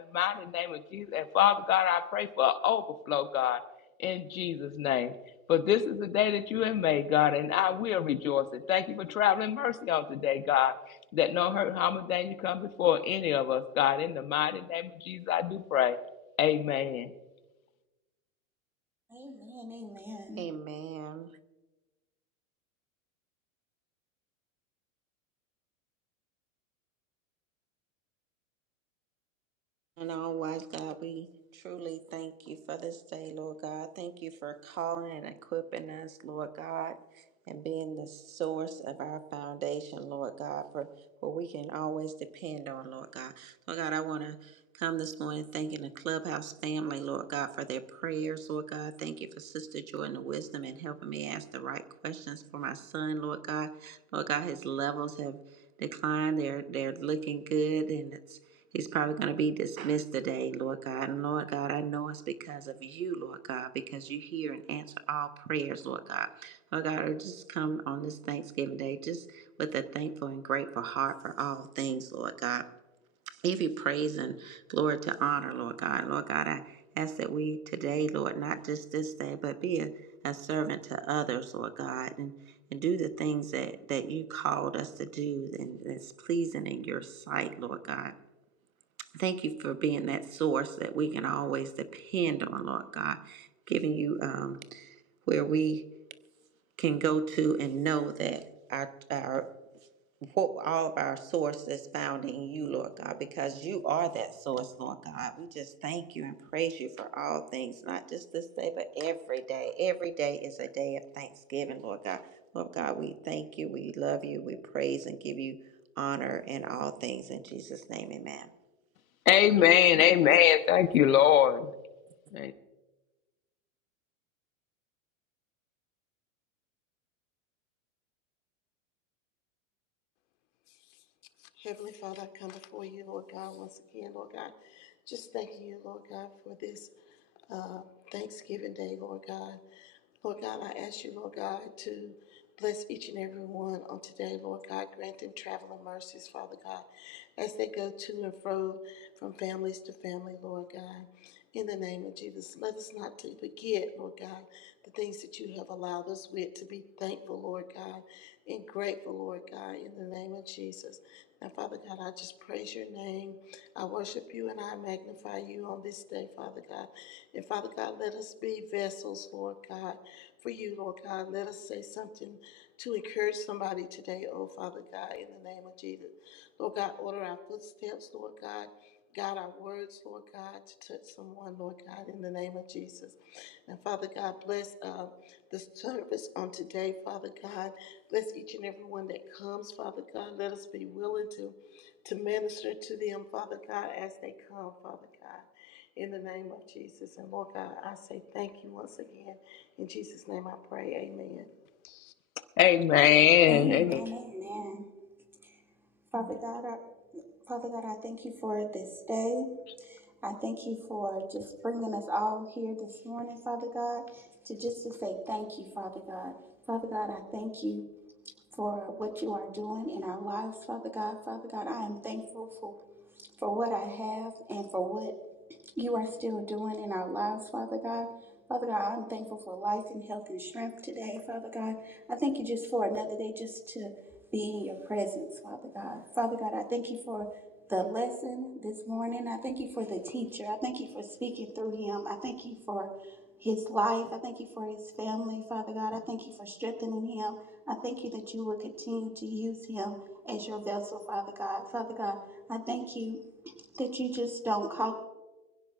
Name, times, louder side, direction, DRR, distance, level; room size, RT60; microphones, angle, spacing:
voice 1, 0.0-3.6 4.0-5.1 5.5-16.0 16.4-17.1 119.3-121.7 122.3-122.5 202.6-204.0, left 11 dB, 85° left, 12 dB, 1.1 m, -25 dB
voice 2, 19.1-20.4 203.5-204.9 206.1-206.8 207.1-207.2 207.5-209.5 209.8-216.3 216.7-217.9 218.6-222.7 223.4-225.1 225.8-228.1 228.5-233.9 234.3-237.3 237.7-247.3 247.7-254.9, equal, 5° right, 3 dB, 2.4 m, -35 dB
voice 3, 20.4-21.3 30.0-31.3 31.5-40.9 41.2-55.4 55.8-58.4 58.7-72.7 73.3-80.0 80.2-82.4 82.7-88.1 89.1-94.9 95.3-95.8 96.8-99.5 100.2-112.2 112.5-115.6 116.0-118.5, right 7 dB, 90° right, 11 dB, 1.2 m, -34 dB
voice 4, 130.7-131.0 131.4-137.2 137.5-201.5 201.8-202.1, left 12 dB, 60° left, 8 dB, 1.6 m, -39 dB
24.5 x 16.5 x 2.5 m, 1.1 s
hypercardioid pair, 115°, 41 cm